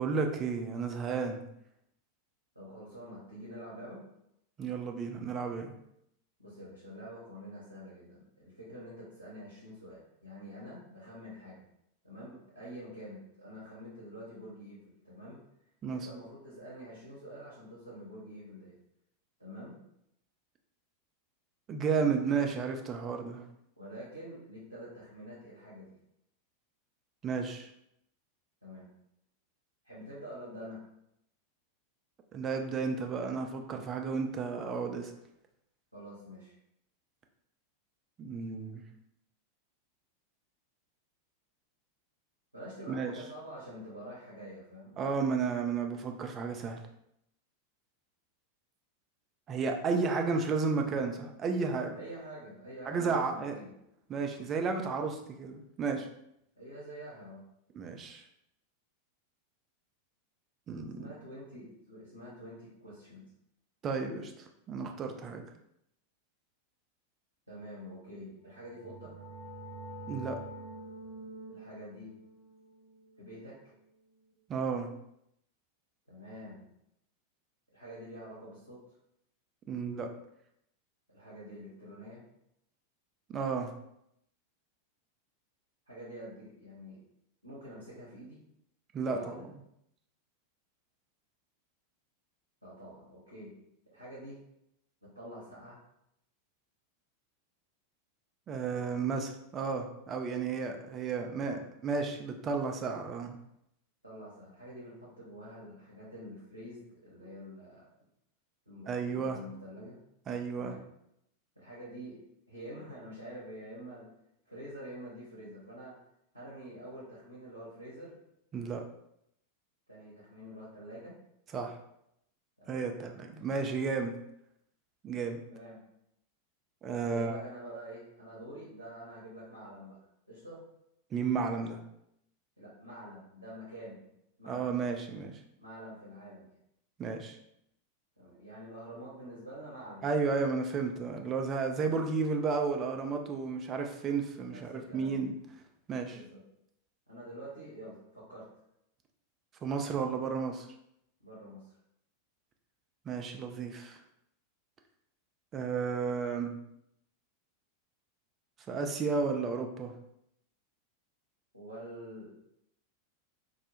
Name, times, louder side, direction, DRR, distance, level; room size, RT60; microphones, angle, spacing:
voice 1, 0.0-1.5 4.6-5.7 15.8-16.1 21.7-23.4 27.2-27.7 32.3-35.1 38.2-38.8 42.9-43.1 45.0-46.8 49.5-52.0 52.9-53.5 54.1-56.1 57.7-58.2 60.7-61.1 63.8-65.5 70.1-70.4 74.5-74.9 79.7-80.1 83.3-83.7 88.9-89.4 98.5-103.4 108.9-109.4 110.3-110.8 118.5-118.8 121.5-121.8 122.7-124.1 125.0-125.4 126.8-127.4 131.1-131.8 134.5-135.4 137.0-137.4 140.0-145.3 145.9-146.2 149.6-150.7 153.1-154.0 155.5-156.6 158.7-159.9, right 5 dB, 25° right, 4 dB, 0.3 m, -32 dB
voice 2, 2.5-4.0 6.4-11.6 12.0-15.4 15.9-18.8 19.4-19.8 23.8-25.9 28.6-28.9 29.8-30.8 35.9-36.5 42.5-45.0 51.9-53.7 56.5-57.4 61.0-63.3 67.5-69.1 71.5-72.2 73.2-73.7 76.1-76.7 77.7-78.8 81.1-82.2 85.9-87.0 87.4-88.4 89.0-89.4 92.6-93.5 93.9-94.4 95.0-95.8 104.0-107.8 108.7-110.0 110.5-110.9 111.6-112.2 112.5-114.0 114.4-115.9 116.3-118.2 119.9-121.2 122.6-122.8 125.5-125.8 127.1-130.0 130.3-130.6 132.6-134.0 134.4-134.7 135.6-136.6 138.2-140.1 144.4-145.2 146.1-146.4 147.1-148.4 151.2-151.7 161.5-162.3, equal, 85° right, -8 dB, 0.7 m, -47 dB
sound 1, 68.4-74.0, right 1 dB, 90° left, 1.1 m, -47 dB
2.2 x 2.0 x 2.8 m, 0.78 s
figure-of-eight pair, 90°, 0 cm